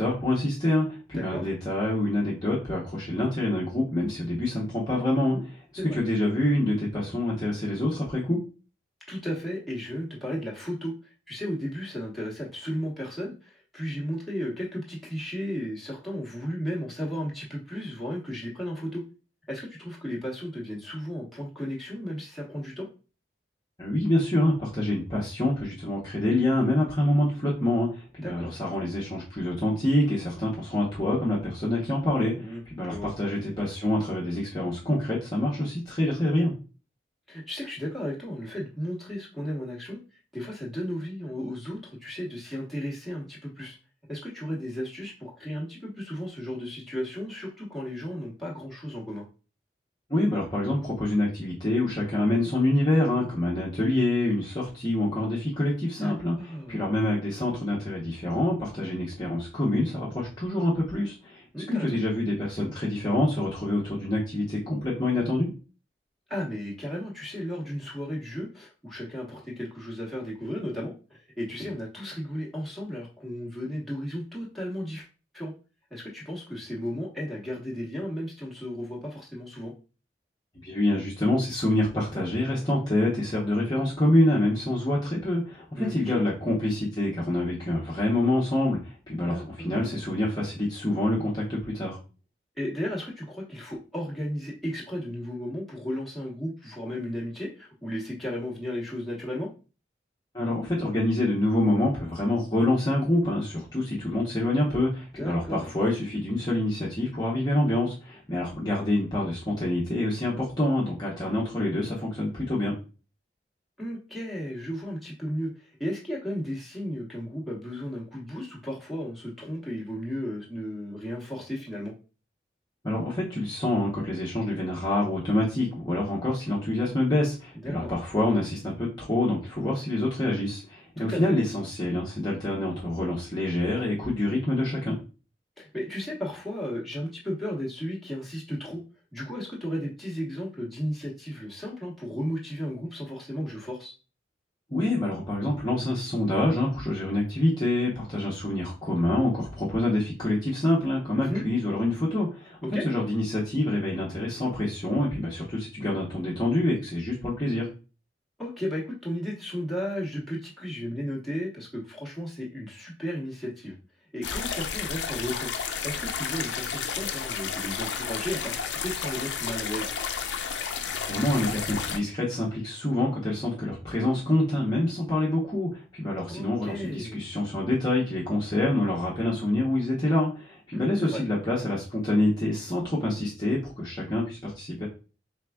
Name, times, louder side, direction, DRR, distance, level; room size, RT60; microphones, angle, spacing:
voice 1, 0.0-5.4 5.9-8.4 23.8-36.5 50.1-56.4 56.7-61.4 61.7-65.5 80.6-92.0 100.3-112.7 122.8-134.9 144.7-152.6 152.8-157.7 170.8-184.9, left 1 dB, 25° left, -6 dB, 0.8 m, -26 dB
voice 2, 1.1-1.5 5.3-5.4 5.8-6.0 9.1-19.0 19.5-22.9 28.2-28.6 32.3-32.6 32.9-33.1 37.3-40.0 40.3-43.8 44.1-49.2 56.0-56.9 61.5-62.0 66.3-75.1 75.3-75.5 75.9-79.7 85.8-86.2 89.2-90.1 92.6-99.5 105.1-105.7 113.8-121.9 127.5-127.9 131.0-131.2 135.6-138.8 139.1-143.9 151.1-151.4 152.6-152.9 158.4-163.7 164.1-165.5 165.8-169.9 176.3-177.3 180.7-181.2, equal, ahead, -6 dB, 1.2 m, -34 dB
sound 1, 164.2-172.0, left 7 dB, 90° left, 0.5 m, -32 dB
4.8 x 3.4 x 2.3 m, 0.34 s
head